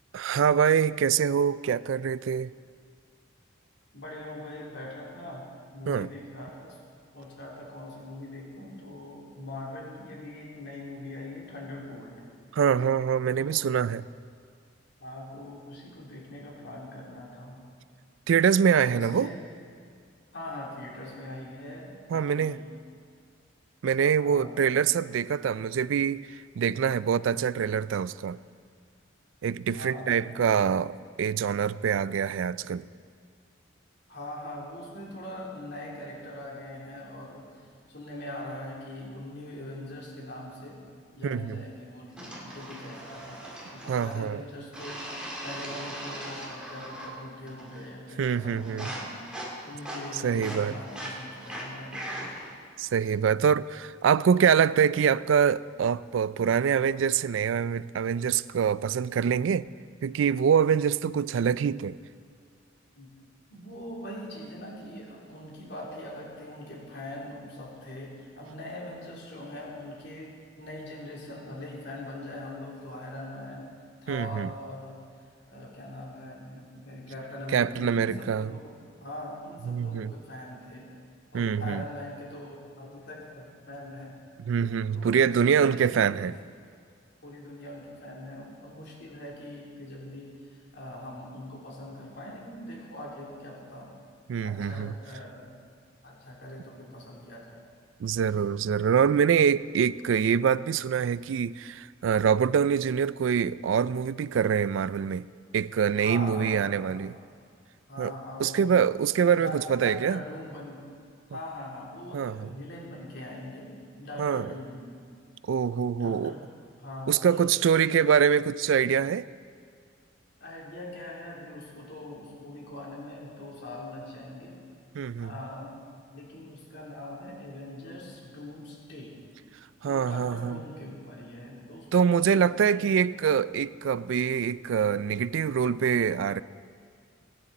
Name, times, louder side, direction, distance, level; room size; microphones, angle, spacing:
voice 1, 0.1-2.5 5.9-6.1 12.5-14.1 18.3-19.3 22.1-22.6 23.8-28.4 29.4-32.8 41.2-41.6 43.9-44.4 48.2-48.9 50.1-50.7 52.8-59.7 60.0-62.0 74.1-74.5 77.5-78.6 79.7-80.1 81.3-81.8 84.4-86.4 94.3-94.9 98.0-105.3 105.5-107.2 108.0-108.1 108.4-110.2 112.1-112.5 114.2-114.5 115.4-116.3 117.1-119.3 124.9-125.3 129.8-130.6 131.9-136.4, right 7 dB, 70° right, 0.3 m, -25 dB
voice 2, 3.9-5.4 5.7-6.8 7.1-12.2 13.3-13.5 15.0-17.6 18.9-19.4 20.3-22.6 24.2-24.7 29.7-30.3 34.1-40.8 41.1-43.4 43.7-45.1 45.4-49.2 49.6-52.3 62.9-63.1 63.5-73.7 74.0-75.0 75.5-80.9 81.3-84.1 84.9-86.2 87.2-93.9 94.4-95.5 96.0-97.6 105.9-107.1 107.9-108.9 109.3-110.8 111.3-114.8 116.0-116.4 116.8-118.0 120.4-124.5 125.2-125.8 126.1-129.2 129.8-132.9, left 1 dB, 60° left, 3.4 m, -42 dB
sound 1, 42.2-44.2 44.7-47.2 47.5-47.9 48.2-52.5, right 1 dB, 5° right, 2.5 m, -40 dB
22.0 x 10.0 x 4.1 m
head